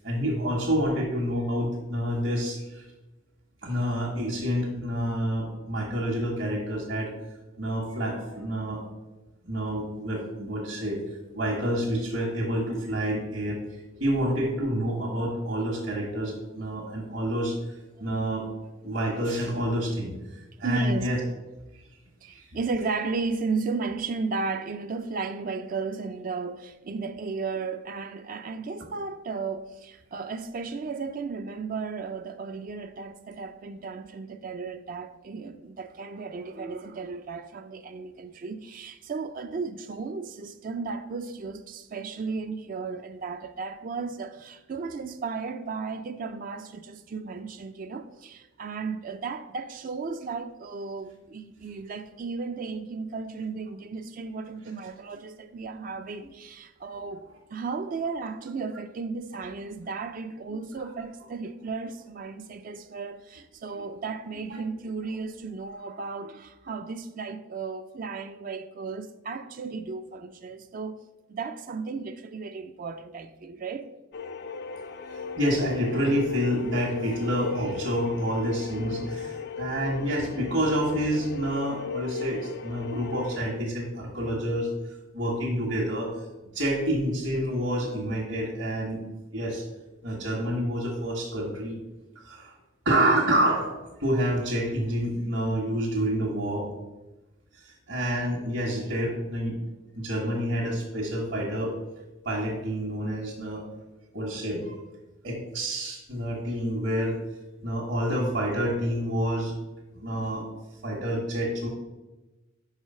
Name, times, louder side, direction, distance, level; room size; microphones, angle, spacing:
voice 1, 0.0-2.8 3.6-7.1 7.6-8.8 9.4-11.0 11.3-13.6 14.0-17.6 18.0-18.4 18.8-21.2 22.2-22.4 60.7-60.9 63.7-63.8 64.5-64.6 75.1-84.7 85.1-86.1 86.5-89.0 89.3-89.6 90.0-91.8 92.1-92.5 92.8-93.7 94.0-96.7 97.6-99.6 100.0-101.7 102.2-103.6 104.1-104.8 105.2-107.2 107.6-109.5 109.9-110.4 110.8-111.7, equal, 65° right, 1.4 m, -28 dB
voice 2, 20.6-21.1 22.2-71.0 71.3-73.9, right 4 dB, 45° right, 0.4 m, -34 dB
sound 1, 74.1-83.4, left 5 dB, 55° left, 0.4 m, -36 dB
5.5 x 4.8 x 5.5 m
head